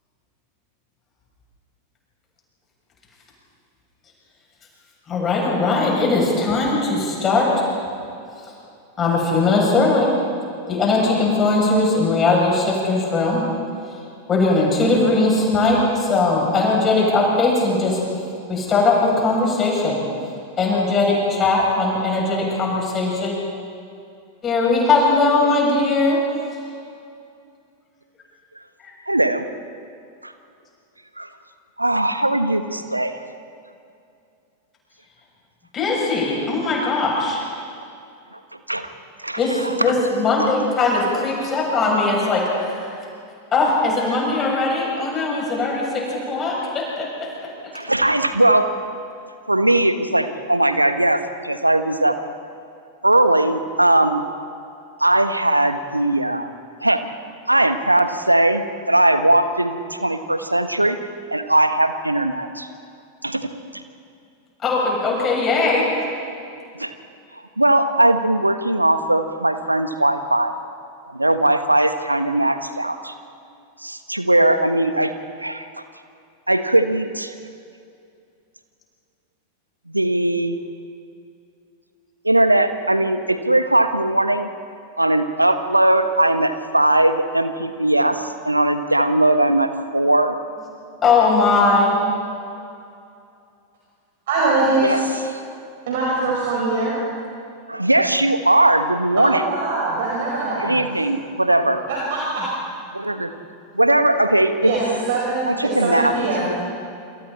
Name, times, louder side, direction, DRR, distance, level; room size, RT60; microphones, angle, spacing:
voice 1, 5.1-7.6 9.0-10.1 10.7-13.5 14.3-18.0 18.5-20.0 20.6-23.3 24.4-26.2 35.7-37.5 39.4-42.9 43.5-47.5 64.6-66.1 91.0-92.0 102.4-102.5, left 3 dB, 25° left, -3 dB, 7.6 m, -19 dB
voice 2, 29.1-29.4 30.2-30.3 31.2-31.3 31.8-33.1 38.7-38.9 39.2-39.7 47.7-48.7 49.5-52.2 53.0-54.2 55.0-56.5 56.8-57.0 57.5-61.0 61.3-62.7 63.2-63.8 66.7-66.9 67.6-70.5 71.1-73.1 73.8-75.1 75.4-75.7 76.5-77.3 79.9-80.6 82.2-84.5 85.0-90.3 94.8-95.0 95.3-95.4 96.3-96.4 97.7-99.4 100.6-101.8 102.9-103.3 103.7-104.7 105.5-106.1 106.5-106.6, right 1 dB, 85° right, 9 dB, 1.3 m, -19 dB
voice 3, 94.3-95.1 95.9-97.0 99.2-100.9 101.9-102.5 104.6-106.5, right 3 dB, 55° right, -4 dB, 5.4 m, -22 dB
28.5 x 27.0 x 4.4 m, 2.5 s
figure-of-eight pair, 90°, 0 cm